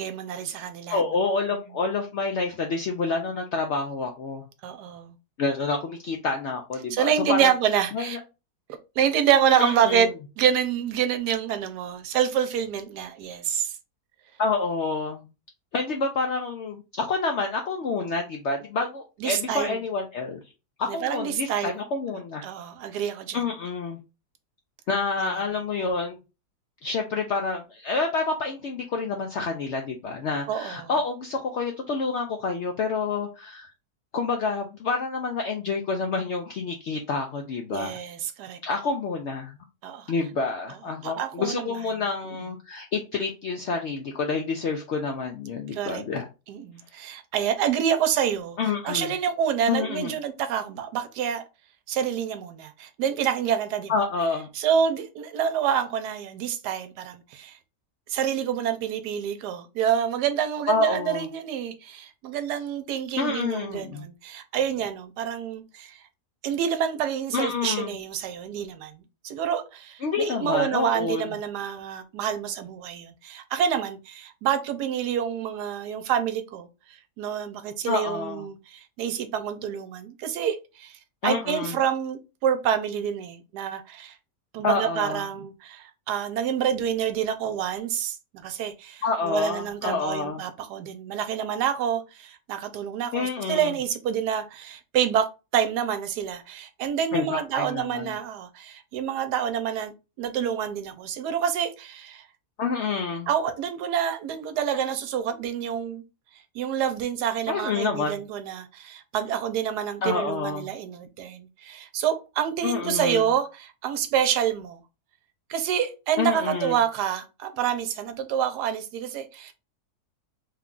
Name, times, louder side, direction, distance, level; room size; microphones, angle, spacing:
voice 1, 0.0-1.0 4.6-5.2 6.9-8.2 9.0-10.1 10.4-13.7 19.2-19.8 20.9-21.8 22.4-23.4 25.2-25.3 30.5-30.9 37.7-38.6 39.8-40.1 41.0-41.8 45.7-46.0 46.5-48.6 48.8-51.4 51.9-53.9 54.5-57.6 58.1-66.0 66.4-76.7 77.2-84.1 84.5-99.9 100.2-102.3 103.3-106.0 106.5-114.8 115.5-119.5, right 9 dB, 80° right, 1.1 m, -27 dB
voice 2, 0.9-4.5 5.4-7.5 7.9-8.2 9.6-10.1 14.4-15.3 15.7-20.4 20.8-22.5 23.3-24.0 24.9-26.2 26.8-33.7 34.1-38.0 38.6-39.5 40.1-46.3 48.6-49.1 49.7-50.1 53.9-54.5 60.7-61.2 63.2-64.1 67.3-67.9 70.0-71.3 77.9-78.5 81.2-81.8 84.6-85.3 89.0-90.4 93.1-93.7 97.1-98.2 102.6-103.3 107.5-108.2 110.0-110.7 112.6-113.3 116.2-116.8, left 4 dB, 75° left, 0.6 m, -28 dB
3.3 x 2.3 x 3.6 m
omnidirectional pair, 1.7 m